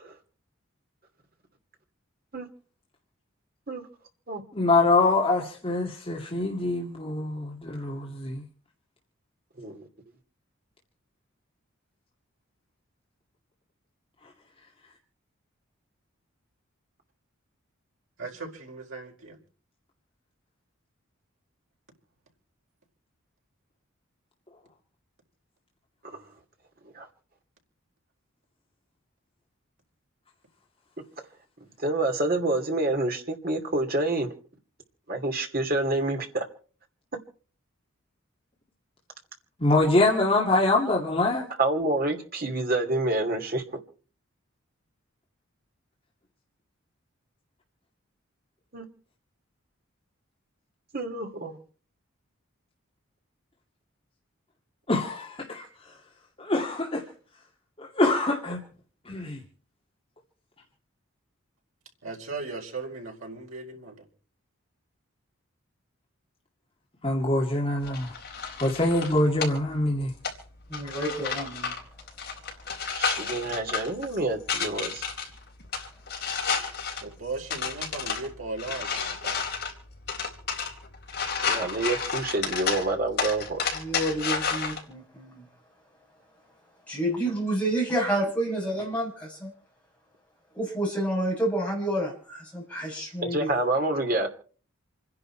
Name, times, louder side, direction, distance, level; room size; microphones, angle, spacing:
voice 1, 4.5-8.4 39.6-41.5 54.9-55.6 56.4-57.0 57.8-58.6 59.1-59.4 67.0-68.1 68.6-70.1, left 2 dB, 25° left, 2.3 m, -24 dB
voice 2, 18.2-19.4 62.0-64.0 77.0-79.4, right 3 dB, 80° right, 4.9 m, -37 dB
voice 3, 31.8-34.3 35.1-36.4 41.6-43.6 48.7-48.8 50.9-51.6 72.9-75.0 81.5-83.6 93.3-94.3, right 2 dB, 45° right, 2.7 m, -27 dB
sound 1, 67.8-84.8, left 5 dB, 50° left, 4.1 m, -32 dB
voice 4, 70.7-71.7 83.7-85.5 86.9-89.5 90.5-93.5, right 1 dB, 5° left, 6.9 m, -29 dB
28.0 x 11.0 x 4.5 m
head